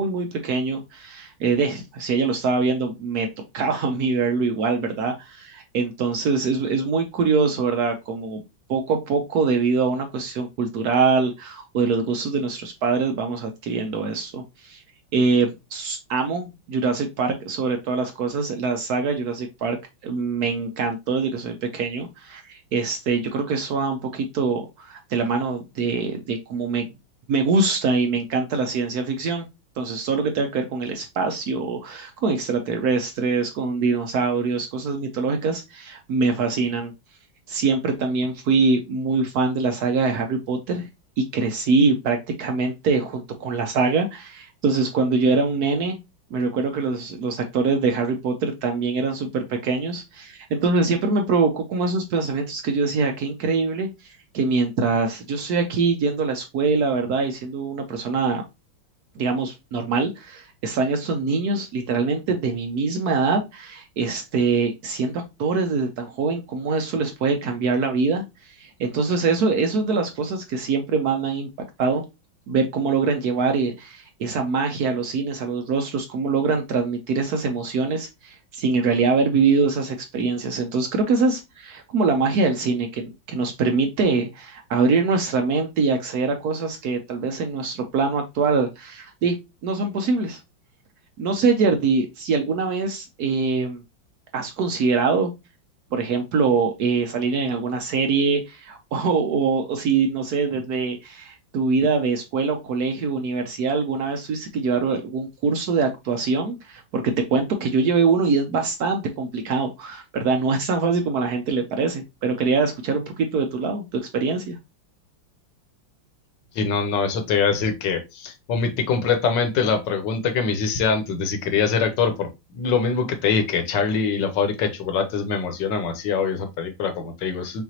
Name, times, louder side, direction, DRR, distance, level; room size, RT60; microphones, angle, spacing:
voice 1, 0.0-3.3 3.5-8.4 8.7-14.8 15.1-19.8 20.0-26.9 27.3-29.5 29.8-36.9 37.5-40.9 41.2-46.0 46.3-58.4 59.2-71.5 71.8-72.0 72.5-89.4 89.6-90.4 91.2-93.8 94.3-95.3 95.9-114.6, right 4 dB, 70° right, 5 dB, 1.0 m, -23 dB
voice 2, 116.5-127.6, left 5 dB, 70° left, 6 dB, 1.4 m, -23 dB
5.8 x 2.6 x 2.8 m, 0.23 s
omnidirectional pair, 2.2 m